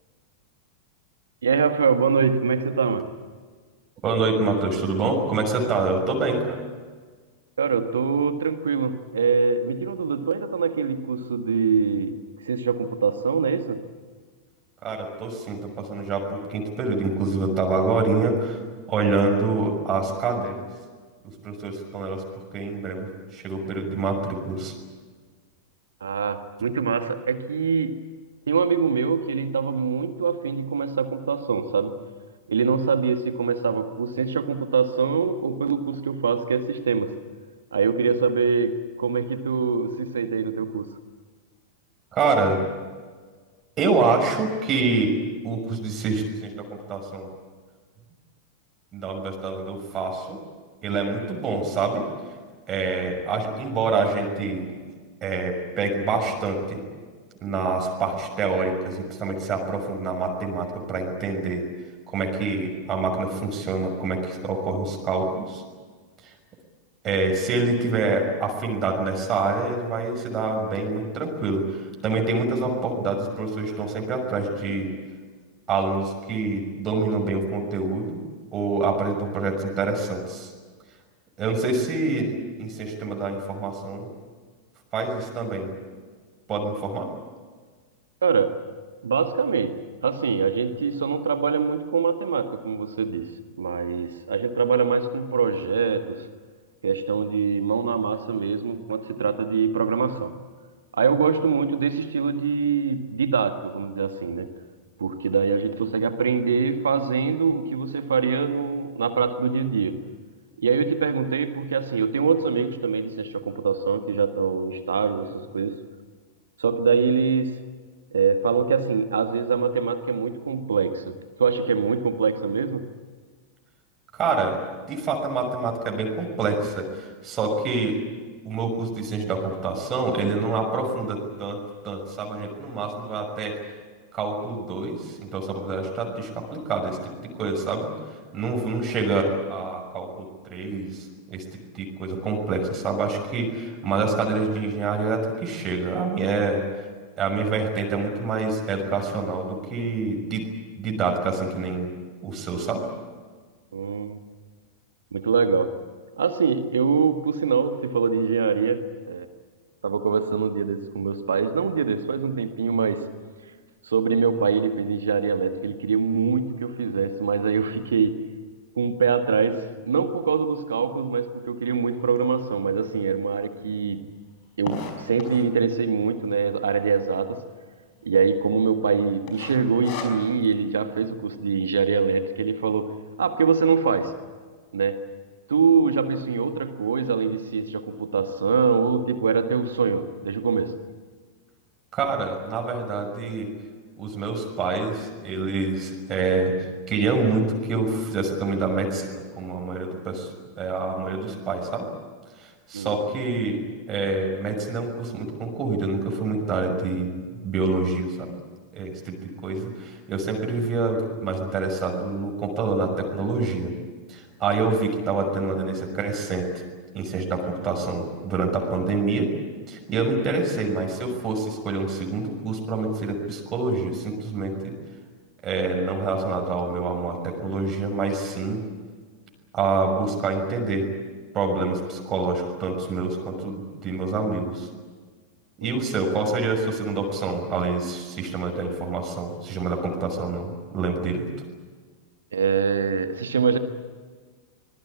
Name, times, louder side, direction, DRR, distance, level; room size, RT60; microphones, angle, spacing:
voice 1, 1.4-3.1 7.6-12.1 12.4-13.8 26.0-28.0 28.5-31.9 32.5-37.1 37.7-40.9 88.2-88.6 89.0-89.8 90.0-93.3 93.6-96.3 96.8-100.3 100.9-104.5 105.0-110.0 110.6-115.8 116.6-117.5 118.1-122.9 153.7-154.2 155.1-155.7 156.2-159.3 159.8-163.0 163.8-168.2 168.8-174.0 174.6-177.4 178.0-182.9 183.2-184.1 184.7-185.0 185.5-190.7 202.7-202.9 235.6-235.7 242.3-243.6, right 6 dB, 70° right, 10 dB, 1.6 m, -23 dB
voice 2, 4.0-6.6 14.8-18.6 18.9-20.7 21.4-22.2 22.5-24.7 42.1-42.6 43.8-45.1 45.4-46.5 46.9-47.3 48.9-50.4 50.8-52.0 52.7-54.7 55.2-56.8 57.4-61.6 62.1-65.6 67.0-74.9 75.7-78.2 78.5-80.5 81.4-84.1 84.9-85.7 86.5-87.1 124.1-124.5 124.9-127.9 128.4-131.6 131.8-133.5 134.1-137.9 138.3-141.4 141.7-146.6 147.2-150.5 150.8-151.9 152.2-152.8 191.9-193.5 194.0-200.3 200.6-201.9 202.4-203.6 203.9-208.3 208.7-213.7 214.1-216.5 216.9-219.3 219.7-224.7 225.4-228.6 229.5-230.8 231.3-234.7 235.6-241.3, right 3 dB, 30° right, 2 dB, 6.2 m, -26 dB
sound 1, 172.2-172.3 172.8-172.9 173.1-173.2 173.5-175.6 176.2-176.7 177.0-177.1 177.3-177.4 178.0-178.3 178.6-178.9 179.3-180.5, left 5 dB, 45° left, 5.4 m, -36 dB
25.5 x 21.5 x 8.8 m, 1.5 s
figure-of-eight pair, 90°, 0 cm